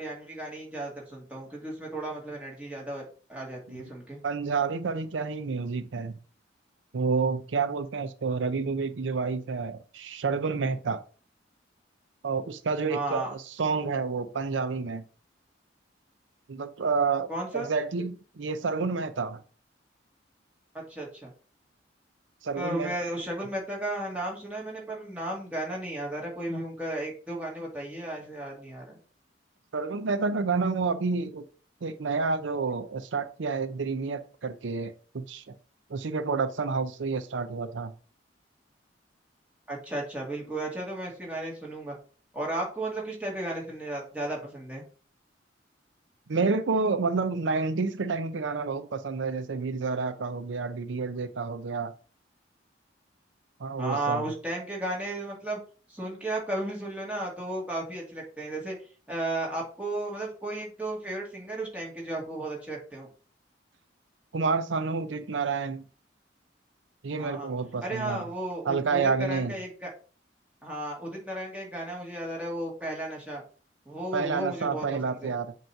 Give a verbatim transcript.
हरियाणवी गाने ही ज़्यादातर सुनता हूँ क्योंकि उसमें थोड़ा मतलब एनर्जी ज़्यादा आ जाती है सुन के। पंजाबी का भी क्या ही म्यूजिक है। वो क्या बोलते हैं उसको, रवि दुबे की जो वाइफ है शर्गुन मेहता, और उसका जो एक हाँ। सॉन्ग है वो पंजाबी में, मतलब कौन सा? एग्जैक्टली ये सरगुन मेहता। अच्छा अच्छा। सरगुन मैं मेहता शगुन मेहता का नाम सुना है मैंने, पर नाम गाना नहीं याद आ रहा। कोई भी उनका एक दो गाने बताइए, आज याद नहीं आ रहा। सरगुन मेहता का गाना वो अभी एक नया जो स्टार्ट किया है दिलमियत करके कुछ, उसी के प्रोडक्शन हाउस से ये स्टार्ट हुआ था। अच्छा अच्छा, बिल्कुल। अच्छा, तो मैं इसके गाने सुनूंगा। और आपको मतलब किस टाइप के गाने सुनने ज्या- ज्यादा पसंद है? मेरे को मतलब नाइन्टीज के टाइम के गाना बहुत पसंद है, जैसे वीर ज़ारा का हो गया, डीडीएलजे का हो गया, हाँ वो हाँ, सब। उस टाइम के गाने मतलब सुन के आप कभी भी सुन लो ना तो वो काफी अच्छे लगते हैं। जैसे अ, आपको मतलब कोई एक तो फेवरेट सिंगर उस टाइम के जो आपको बहुत अच्छे लगते हो? कुमार सानू, उदित नारायण, ये हाँ मेरे को हाँ। बहुत अरे पसंद है। हाँ, वो उ- अलका उदित नारायण का याग्निक, एक गा... हाँ, उदित नारायण का एक गाना मुझे याद आ रहा है, वो पहला नशा। वो पहला वो मुझे नशा बहुत पहला पसंद है। प्यार।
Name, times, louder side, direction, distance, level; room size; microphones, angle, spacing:
voice 1, 0.0-3.0 3.3-4.2 12.9-13.3 17.3-17.7 20.7-21.3 22.6-29.0 39.7-41.9 42.3-44.8 53.8-55.6 55.9-58.8 59.1-63.1 67.2-67.5 67.8-69.9 70.6-73.4 73.9-74.8 75.2-75.3, right 1 dB, 5° right, 2.2 m, -34 dB
voice 2, 4.2-6.2 6.9-11.0 12.2-15.0 16.5-19.4 22.4-22.9 29.7-31.4 31.8-35.5 35.9-37.9 46.3-51.9 53.6-54.3 64.3-65.8 67.0-68.2 68.7-69.5 74.1-75.5, right 4 dB, 85° right, 0.6 m, -29 dB
7.8 x 3.0 x 5.8 m
head